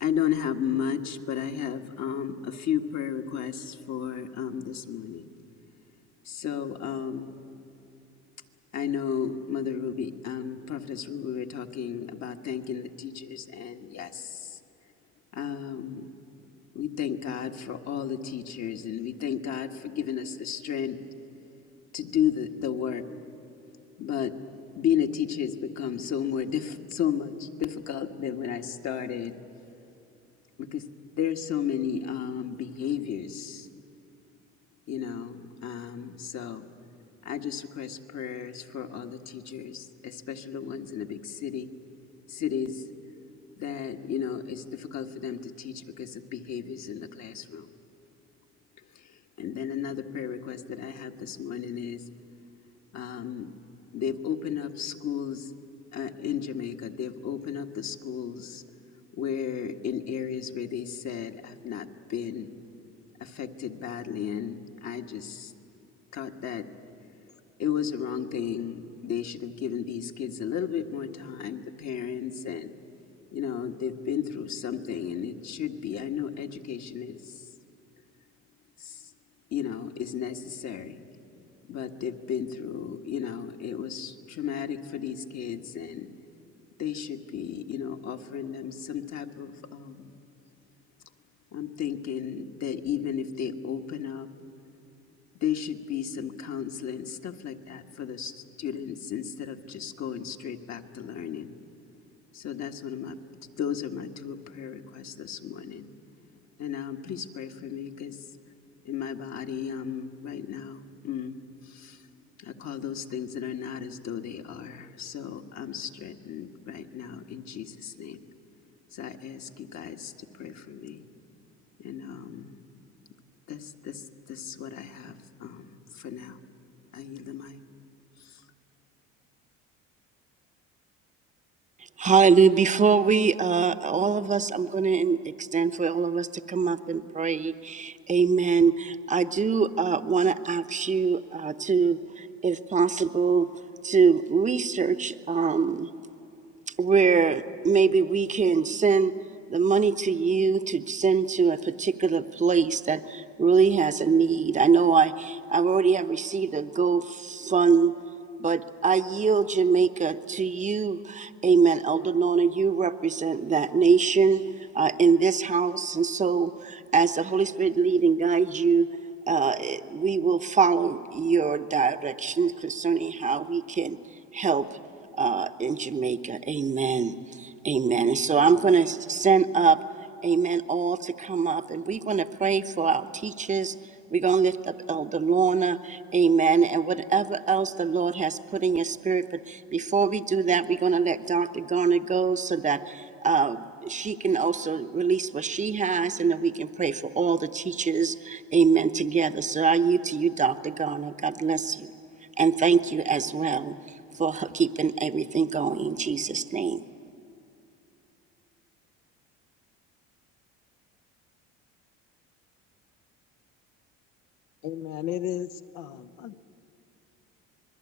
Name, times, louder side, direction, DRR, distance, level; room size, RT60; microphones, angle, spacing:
voice 1, 0.0-5.3 6.3-7.5 8.7-14.6 15.3-16.1 16.7-21.0 21.9-23.0 24.0-24.3 24.8-29.3 30.6-30.8 31.2-33.7 34.9-36.7 37.3-41.7 42.3-42.8 43.6-47.7 48.9-52.0 52.9-53.5 53.9-55.5 55.9-58.6 59.1-62.5 63.2-65.5 66.1-66.7 67.6-72.7 73.3-77.5 78.8-79.1 79.5-81.0 81.7-86.1 86.8-90.1 91.5-94.3 95.4-101.5 102.3-103.2 103.5-105.9 106.6-108.2 108.8-111.4 111.6-112.0 112.4-118.2 118.9-121.1 121.8-122.6 123.5-126.4 126.9-127.6 128.2-128.4, left 8 dB, 55° left, 3 dB, 1.7 m, -34 dB
voice 2, 132.0-143.5 143.8-145.9 146.7-149.1 149.5-157.9 158.4-168.9 169.3-174.0 174.3-174.7 175.2-179.8 180.2-183.7 184.1-201.9 202.4-206.9, right 5 dB, 20° right, 11 dB, 1.0 m, -24 dB
voice 3, 214.6-216.4, left 12 dB, 70° left, 11 dB, 1.0 m, -34 dB
26.5 x 21.0 x 8.5 m, 2.6 s
hypercardioid pair, 75°, 33 cm